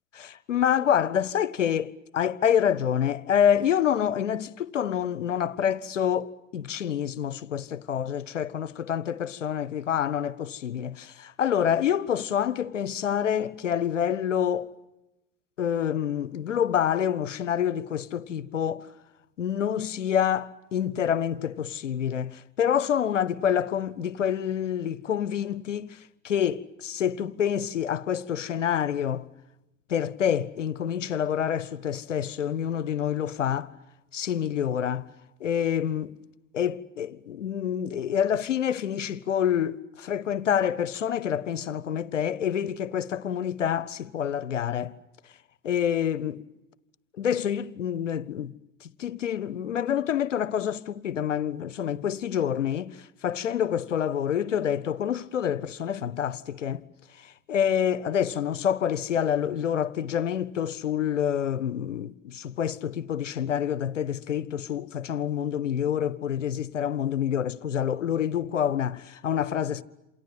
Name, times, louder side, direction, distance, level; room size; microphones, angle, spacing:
voice 1, 0.1-14.7 15.6-18.9 19.4-26.0 26.2-29.3 29.9-33.7 34.1-35.1 35.4-36.2 36.5-44.9 45.6-46.4 47.2-48.5 48.8-53.0 53.2-56.8 57.2-69.8, left 9 dB, 85° left, 0.9 m, -27 dB
28.0 x 28.0 x 7.6 m
figure-of-eight pair, 60°, 36 cm